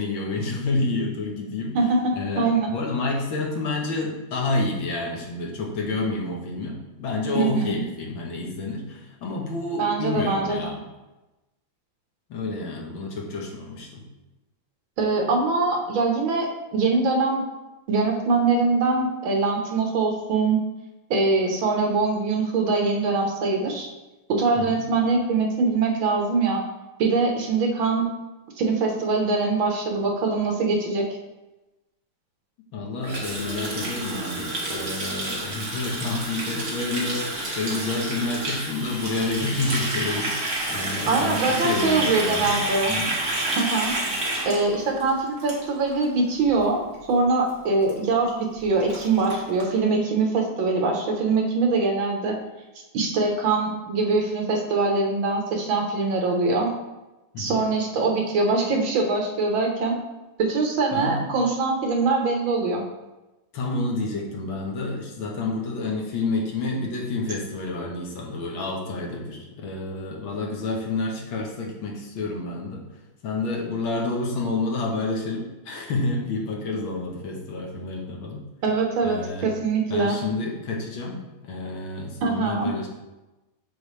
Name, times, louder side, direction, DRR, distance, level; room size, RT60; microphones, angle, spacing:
voice 1, 0.0-1.8 2.1-10.8 12.3-14.0 24.6-24.8 32.7-42.6 42.9-43.1 57.3-57.6 60.9-61.2 63.5-72.8 73.2-78.4 79.0-79.5 79.9-82.9, left 3 dB, 80° left, -1 dB, 2.0 m, -29 dB
voice 2, 2.4-2.8 7.4-7.8 9.8-10.7 15.0-17.4 17.9-20.6 21.1-23.9 24.3-26.6 27.0-28.1 28.6-31.1 41.1-42.9 43.6-43.9 44.5-46.8 47.1-52.4 52.9-56.7 57.4-60.0 60.4-62.8 78.6-80.2 82.2-82.7, right 3 dB, 80° right, 1 dB, 2.0 m, -23 dB
Water tap faucet, 33.0-46.0 46.3-46.6 46.9-47.2 47.5-47.6 47.8-47.9 48.3-48.4 48.6-49.6, right 2 dB, 40° right, 1.8 m, -29 dB
7.0 x 6.5 x 3.2 m, 1.1 s
omnidirectional pair, 2.2 m